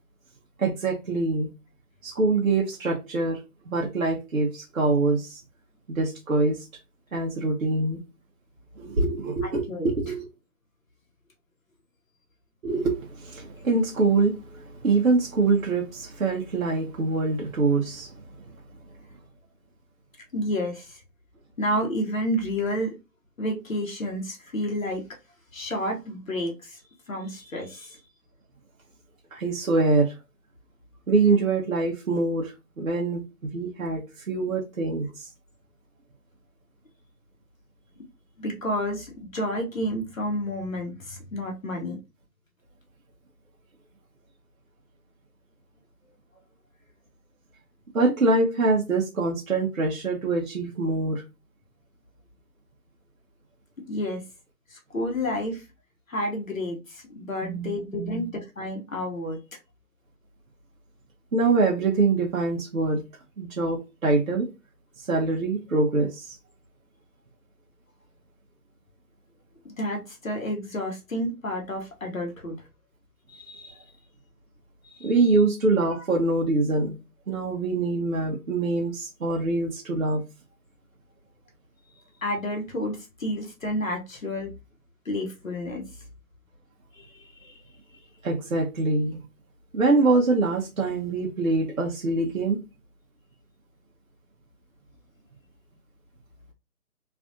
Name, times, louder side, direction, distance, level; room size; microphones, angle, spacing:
voice 1, 0.6-1.5 2.0-3.4 3.7-5.4 5.9-6.6 7.1-8.0 8.8-10.3 12.6-14.4 14.8-18.1 29.3-30.1 31.1-33.2 33.5-35.1 47.9-51.2 57.4-58.2 61.3-63.0 63.4-64.5 65.1-66.2 75.0-77.0 77.3-80.2 88.2-89.2 89.7-92.6, right 3 dB, 60° right, 0.9 m, -24 dB
voice 2, 9.4-9.9 20.3-21.0 21.6-22.9 23.4-25.0 25.5-26.8 27.1-28.0 38.4-42.0 53.9-54.2 54.7-55.6 56.1-59.4 69.8-72.6 73.3-73.7 74.8-75.1 75.9-76.0 82.2-84.5 85.0-85.8 86.9-87.6, equal, 60° left, 1.0 m, -30 dB
3.3 x 2.5 x 2.5 m
figure-of-eight pair, 175°, 47 cm